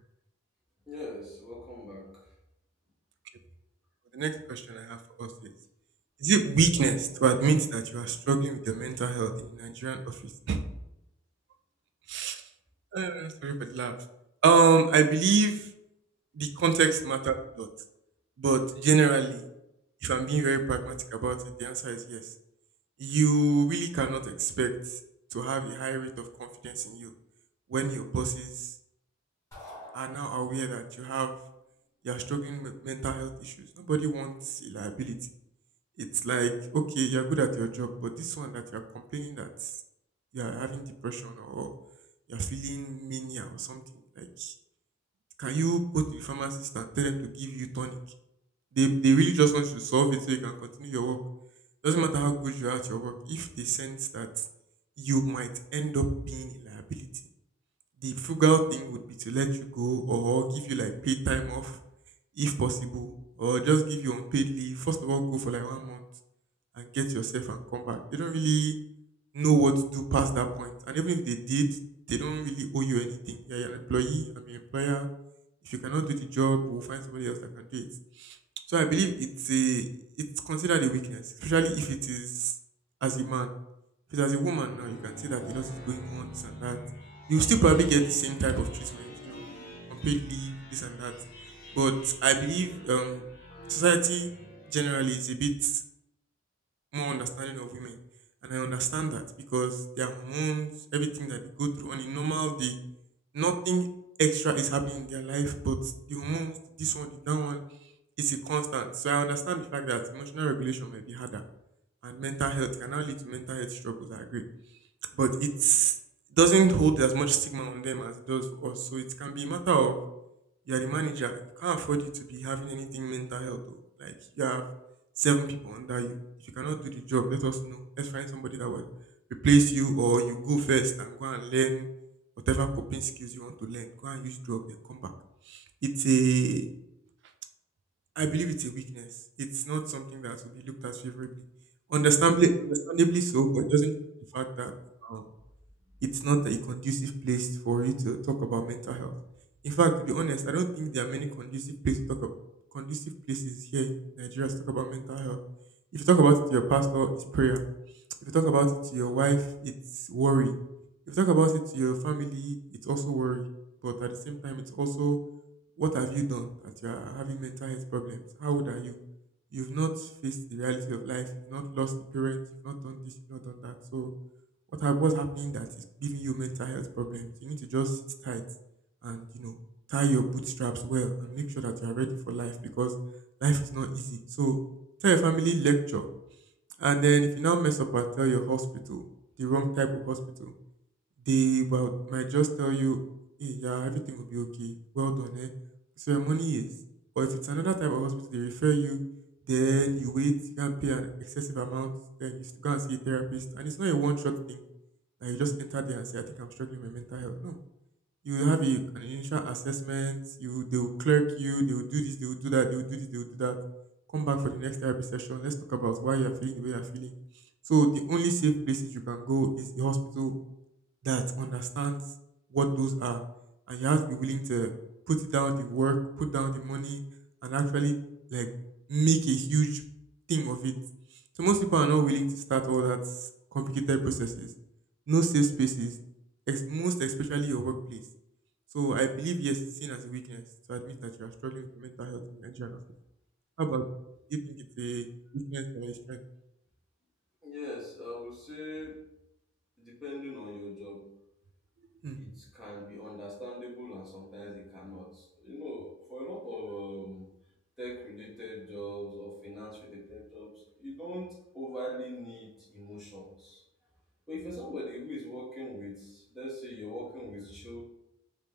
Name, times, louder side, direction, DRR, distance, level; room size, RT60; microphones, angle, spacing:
voice 1, 0.9-2.1 247.4-249.0 249.8-251.0 252.2-257.2 257.8-260.5 260.8-263.6 264.3-267.8, left 1 dB, ahead, -7 dB, 1.1 m, -41 dB
voice 2, 4.1-5.3 6.2-10.2 10.5-10.6 12.1-12.4 12.9-14.0 14.4-15.7 16.4-17.7 18.4-19.4 20.0-22.2 23.0-24.7 25.3-26.1 26.4-27.1 27.7-28.7 29.9-31.3 32.0-35.1 36.0-39.7 40.3-41.7 42.3-43.8 44.2-44.5 45.4-48.0 48.7-51.2 51.8-54.3 55.0-57.0 58.0-61.7 62.4-63.1 63.4-66.0 66.8-68.7 69.3-71.8 72.1-75.1 75.7-77.8 78.2-78.3 78.7-79.9 80.5-82.5 83.0-83.5 84.1-86.8 87.3-89.4 89.9-91.1 91.8-93.2 93.7-94.3 94.7-95.7 96.9-98.0 98.4-99.2 99.5-102.8 103.3-103.9 104.2-105.8 106.1-107.6 108.2-111.4 112.0-114.4 115.1-115.9 116.4-120.0 120.7-123.6 124.0-124.6 125.2-126.2 126.6-128.8 129.4-131.9 132.5-134.6 134.9-135.1 135.5-136.7 138.2-139.1 139.4-141.3 141.9-143.9 144.3-144.7 145.0-145.2 146.2-149.1 149.6-152.3 152.7-153.0 153.3-155.4 155.9-157.6 158.2-159.7 160.1-160.5 161.1-162.6 162.9-163.5 163.8-165.2 165.8-166.5 166.8-169.0 169.5-174.1 174.8-175.7 176.0-178.0 178.2-178.4 179.0-179.5 179.9-182.9 183.4-184.6 185.0-186.1 186.8-189.0 189.4-190.5 191.3-193.0 193.4-195.5 196.1-196.7 197.2-199.0 199.5-201.1 201.4-201.9 202.2-204.6 205.2-207.6 208.3-213.6 214.1-217.1 217.7-220.3 221.0-222.0 222.5-223.2 223.7-224.7 225.1-227.0 227.4-228.0 228.3-228.5 228.9-229.8 230.3-230.7 231.4-233.0 233.5-234.5 235.1-235.9 236.5-238.0 238.7-240.4 240.7-242.8 243.6-243.8 244.3-245.1 245.3-246.2 252.0-252.2, right 5 dB, 60° right, 8 dB, 0.3 m, -28 dB
sound 1, 29.5-30.8, left 1 dB, 15° left, 1.3 m, -47 dB
sound 2, 84.4-95.2, equal, 50° left, 1.0 m, -46 dB
3.4 x 3.2 x 2.9 m, 0.84 s
head